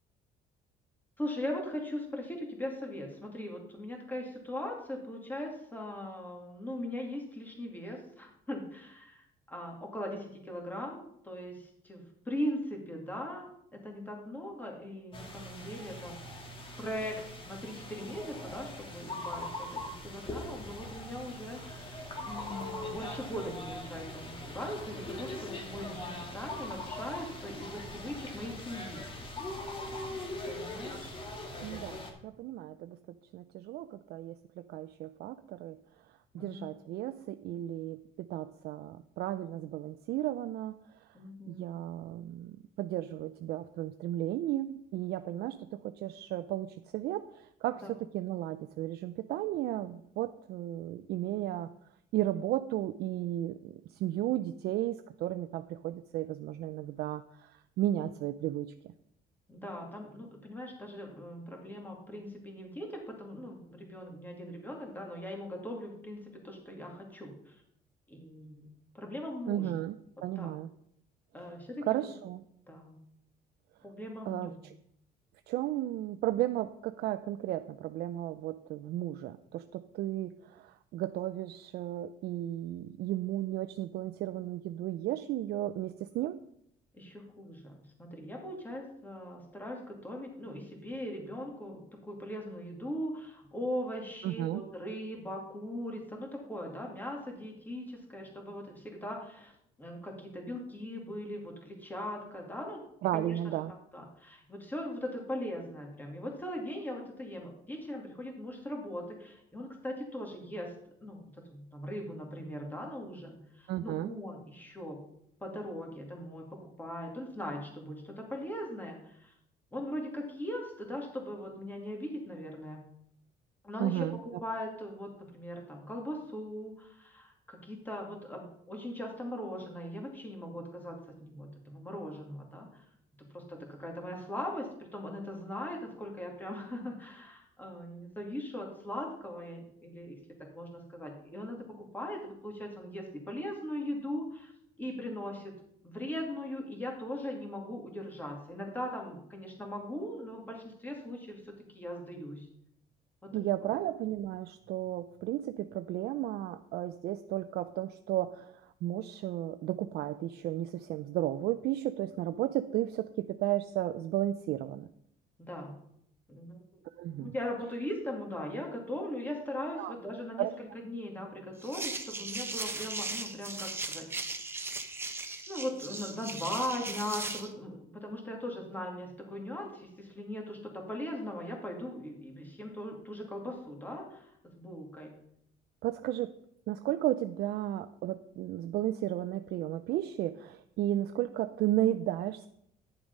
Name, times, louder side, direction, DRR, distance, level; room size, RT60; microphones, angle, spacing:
voice 1, 1.2-16.2 16.8-17.2 17.5-29.0 30.4-31.1 36.3-36.7 41.1-41.6 47.8-48.0 59.5-67.6 68.1-68.7 68.9-69.7 70.4-70.5 71.3-71.8 72.7-73.0 73.8-74.6 86.9-99.5 99.8-102.8 103.1-103.4 103.9-110.7 111.0-115.0 115.4-119.3 119.7-122.9 123.6-132.8 133.2-144.5 144.8-145.5 145.8-152.5 153.2-153.3 165.4-165.7 166.3-166.6 167.2-174.1 175.5-185.2, left 1 dB, 10° left, 1 dB, 2.4 m, -40 dB
Temple Ambience, 15.1-32.1, left 1 dB, 30° left, 2.0 m, -41 dB
voice 2, 31.6-33.0 33.3-35.8 36.3-40.7 41.5-51.7 52.1-58.9 69.5-70.0 70.2-70.7 71.8-72.4 74.3-74.7 75.5-86.4 94.2-94.6 103.0-103.7 113.7-114.1 123.8-124.2 153.3-164.9 167.0-167.3 169.8-169.9 170.4-170.5 185.8-186.3 186.7-192.5, right 13 dB, 70° right, 10 dB, 0.5 m, -34 dB
sound 1, 171.6-177.5, right 3 dB, 15° right, 1.0 m, -38 dB
10.0 x 7.1 x 5.3 m, 0.73 s
cardioid pair, 110°, 17 cm